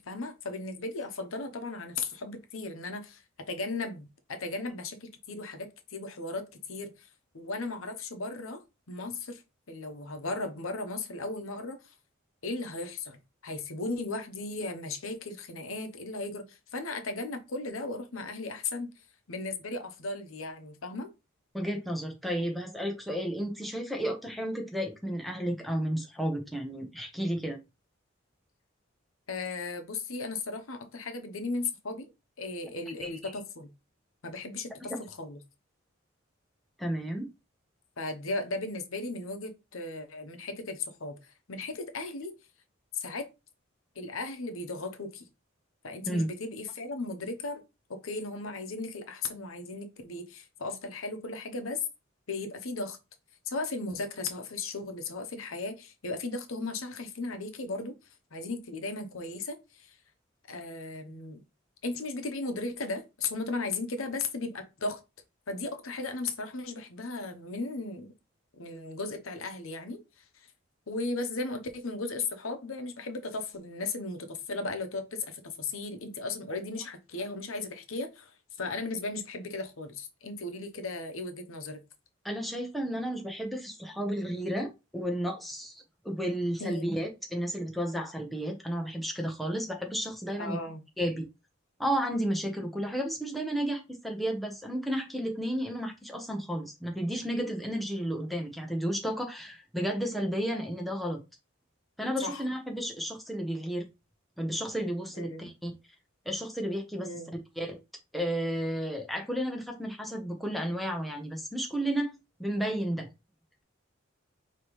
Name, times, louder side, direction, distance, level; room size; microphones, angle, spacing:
voice 1, 0.0-7.1 7.3-8.6 8.9-9.4 9.7-11.8 12.4-18.9 19.3-21.1 29.3-32.1 32.4-33.7 34.2-34.9 35.2-35.4 38.0-41.2 41.5-42.3 42.9-43.3 44.0-45.2 45.8-47.6 47.9-51.9 52.3-53.0 53.5-57.9 58.3-59.9 60.5-61.4 61.8-65.0 65.5-68.1 68.5-70.0 70.3-70.5 70.9-78.3 78.6-81.8 86.6-86.9 90.4-90.8 102.2-102.4 105.2-105.5 107.0-107.3, left 3 dB, 85° left, 0.9 m, -36 dB
voice 2, 21.5-27.6 33.0-33.3 36.8-37.3 46.1-46.3 82.2-90.6 91.0-91.3 91.8-101.2 102.0-103.8 104.4-105.7 106.2-107.1 107.6-107.8 108.1-112.1 112.4-113.1, equal, ahead, 0.8 m, -32 dB
5.1 x 3.0 x 3.1 m
head